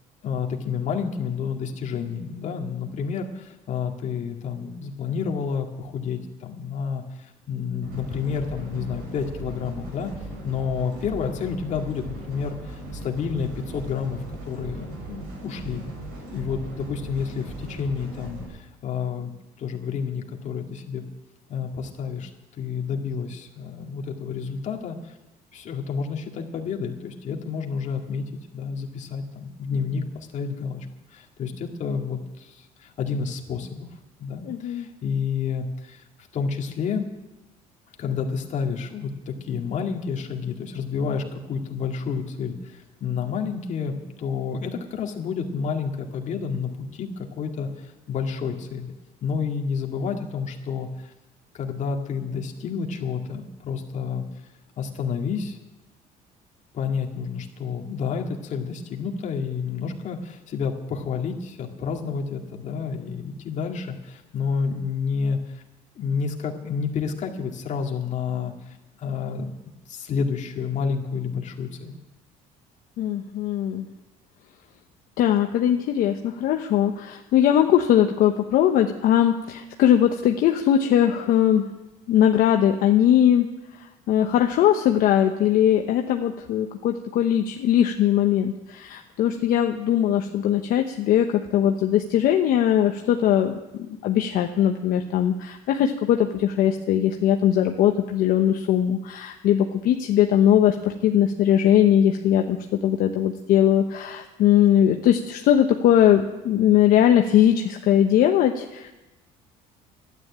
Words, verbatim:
а, такими маленькими, но достижениями. Да? Например, а, ты там запланировала похудеть там, на, например, там, не знаю, пять килограммов, да? Но первая цель у тебя будет, например, стабильные пятьсот граммов, которые ушли. И вот, допустим, если в течение там, а, тоже времени, которое ты себе а, поставишь, ты добилась а, вот этого результата, все это можно считать победой, то есть это можно уже отметить, да, записать там, в дневник, поставить галочку. То есть это вот один из способов. Да. Mm-hmm. И в том числе, когда ты ставишь вот такие маленькие шаги, то есть разбиваешь какую-то большую цель на маленькие, то это как раз и будет маленькая победа на пути к какой-то большой цели. Но и не забывать о том, что когда ты достигла чего-то, просто остановись, понять нужно, что да, эта цель достигнута, и немножко себя похвалить, отпраздновать это, да, и идти дальше, но не, не, скак, не перескакивать сразу на а, следующую маленькую или большую цель. Угу. Так, это интересно, хорошо. Ну, я могу что-то такое попробовать. А скажи, вот в таких случаях э, награды, они хорошо сыграют, или это вот какой-то такой лиш, лишний момент? Потому что я думала, чтобы начать себе как-то вот за достижение что-то обещать, например, там, поехать в какое-то путешествие, если я там заработаю определенную сумму, либо купить себе там новое спортивное снаряжение, если я там что-то вот это вот сделаю. То есть что-то такое реально физическое делать,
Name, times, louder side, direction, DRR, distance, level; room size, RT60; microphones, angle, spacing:
voice 1, 0.2-10.1 10.4-15.8 16.3-19.3 19.6-21.0 21.5-25.2 25.5-30.9 31.1-33.9 34.2-36.0 36.3-37.1 38.0-48.9 49.2-51.1 51.5-54.2 54.8-55.6 56.7-65.6 66.0-69.5 69.9-71.9, left 6 dB, 50° left, 1 dB, 2.2 m, -30 dB
sound 1, 7.8-18.4, right 2 dB, 80° right, 7.1 m, -38 dB
voice 2, 34.5-34.9 73.0-73.9 75.2-81.6 82.1-83.5 83.8-93.6 94.0-102.6 102.8-108.9, left 10 dB, 70° left, 4 dB, 1.0 m, -20 dB
12.0 x 9.6 x 10.0 m, 1.0 s
cardioid pair, 105°, 15 cm